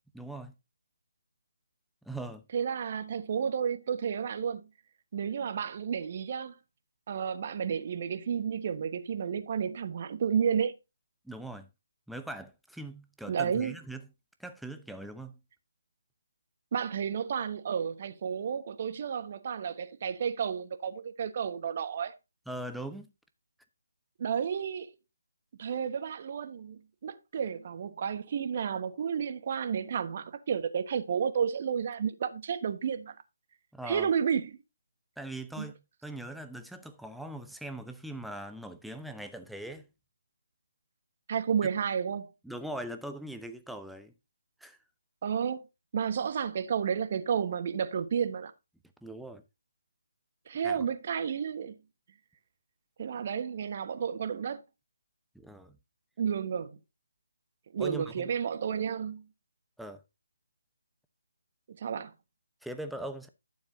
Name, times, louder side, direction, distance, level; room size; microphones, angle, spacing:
voice 1, 0.1-0.5 2.1-2.4 11.2-11.7 12.1-14.0 14.4-15.4 22.5-23.1 33.7-34.1 35.2-39.9 42.4-44.1 44.6-44.8 49.0-49.4 50.6-50.9 55.3-55.8 57.8-58.3 59.8-60.0 62.6-63.3, right 1 dB, ahead, 0.8 m, -41 dB
voice 2, 2.5-4.7 5.1-6.5 7.1-10.7 13.3-13.7 16.7-22.1 24.2-24.9 25.6-33.1 33.8-34.5 35.6-35.7 41.3-42.3 45.2-45.6 45.9-48.5 50.5-51.7 53.0-54.6 56.2-56.8 57.7-59.2 61.7-62.1, right 7 dB, 40° right, 1.2 m, -31 dB
12.0 x 7.1 x 2.7 m
figure-of-eight pair, 150°, 0 cm